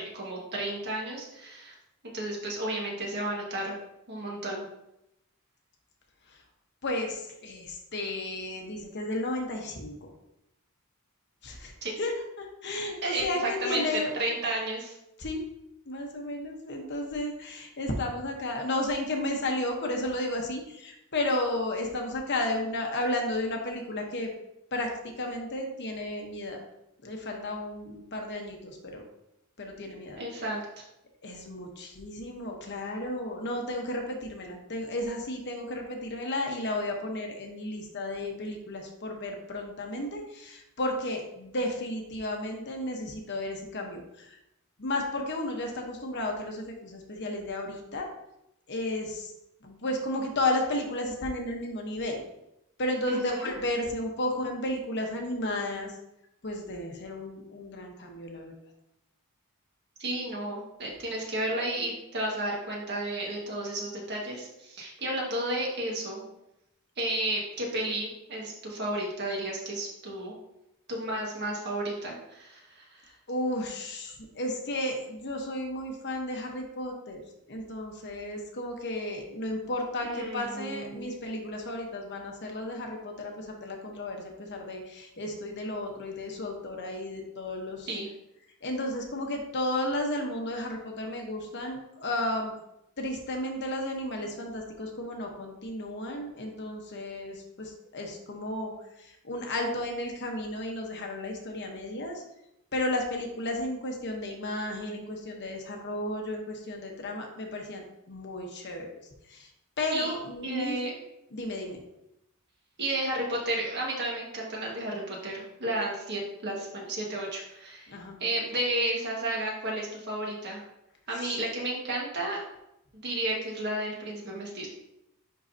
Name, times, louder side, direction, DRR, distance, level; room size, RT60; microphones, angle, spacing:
voice 1, 0.0-1.7 2.1-3.7 4.1-4.7 11.8-11.9 13.0-14.9 30.2-30.8 53.1-53.5 60.0-66.2 67.0-70.4 70.9-73.1 80.0-81.1 87.9-88.1 109.9-110.1 110.4-110.9 112.8-120.6 121.1-122.4 122.9-124.7, right 1 dB, 50° right, -2 dB, 1.7 m, -32 dB
voice 2, 6.8-10.1 11.4-11.7 12.0-14.1 15.2-15.4 15.9-24.3 24.7-26.6 27.0-29.0 29.6-30.2 31.2-44.4 44.8-48.1 48.7-49.3 49.6-52.2 52.8-55.9 56.4-58.5 73.3-77.2 77.5-87.9 88.6-92.5 93.0-102.2 102.7-109.0 109.3-109.5 109.8-110.8 111.3-111.8 117.9-118.2 121.1-121.4, left 1 dB, 50° left, 2 dB, 1.1 m, -33 dB
10.0 x 3.9 x 2.8 m, 0.85 s
head